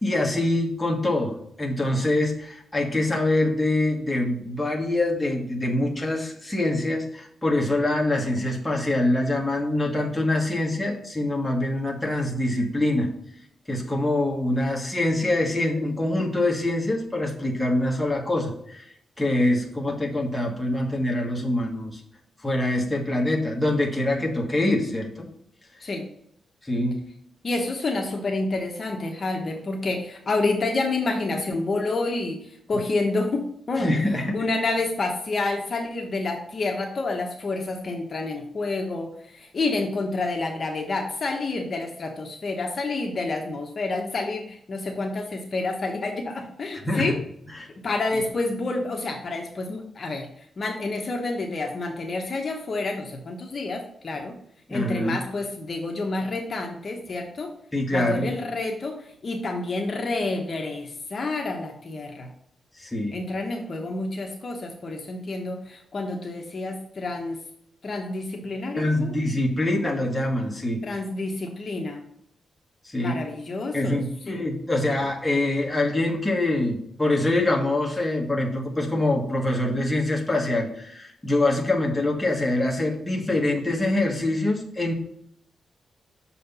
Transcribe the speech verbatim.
Y así con todo. Entonces, hay que saber de, de varias, de, de muchas ciencias. Por eso la, la ciencia espacial la llaman no tanto una ciencia, sino más bien una transdisciplina, que es como una ciencia de cien- un conjunto de ciencias para explicar una sola cosa, que es, como te contaba, pues mantener a los humanos fuera de este planeta, donde quiera que toque ir, ¿cierto? Sí. Sí. Y eso suena súper interesante, Halber, porque ahorita ya mi imaginación voló y cogiendo una nave espacial, salir de la Tierra, todas las fuerzas que entran en juego, ir en contra de la gravedad, salir de la estratosfera, salir de la atmósfera, salir no sé cuántas esferas hay allá, ¿sí? Para después volver, o sea, para después, a ver, man- en ese orden de ideas, mantenerse allá afuera, no sé cuántos días, claro, entre Ajá. más, pues digo yo, más retante, ¿cierto? Sí, Mayor el claro. reto y también regresar a la tierra. Sí. Entran en juego muchas cosas, por eso entiendo cuando tú decías trans, transdisciplinario, ¿cómo? Transdisciplina lo llaman, sí. Transdisciplina. Sí. Es Maravilloso, un- sí. eh, o sea, eh, alguien que, por eso digamos, eh, por ejemplo, pues como profesor de ciencia espacial, yo básicamente lo que hacía era hacer diferentes ejercicios en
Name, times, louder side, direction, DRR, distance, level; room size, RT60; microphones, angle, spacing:
voice 1, 0.0-13.1 13.7-22.0 22.4-25.3 26.6-27.0 33.8-34.3 46.7-47.2 47.5-47.7 54.7-55.2 57.7-58.3 62.8-63.2 68.8-70.8 72.8-73.2 73.7-84.9, left 1 dB, 5° left, -1 dB, 1.4 m, -24 dB
voice 2, 27.4-32.4 32.7-47.2 47.8-50.3 50.6-54.3 54.7-57.5 57.9-59.0 59.2-62.3 63.1-67.4 67.8-69.1 70.8-72.0 73.0-74.0 74.3-74.4, left 3 dB, 40° left, 2 dB, 1.0 m, -29 dB
6.5 x 4.3 x 5.4 m, 0.70 s
wide cardioid pair, 125°, 0 cm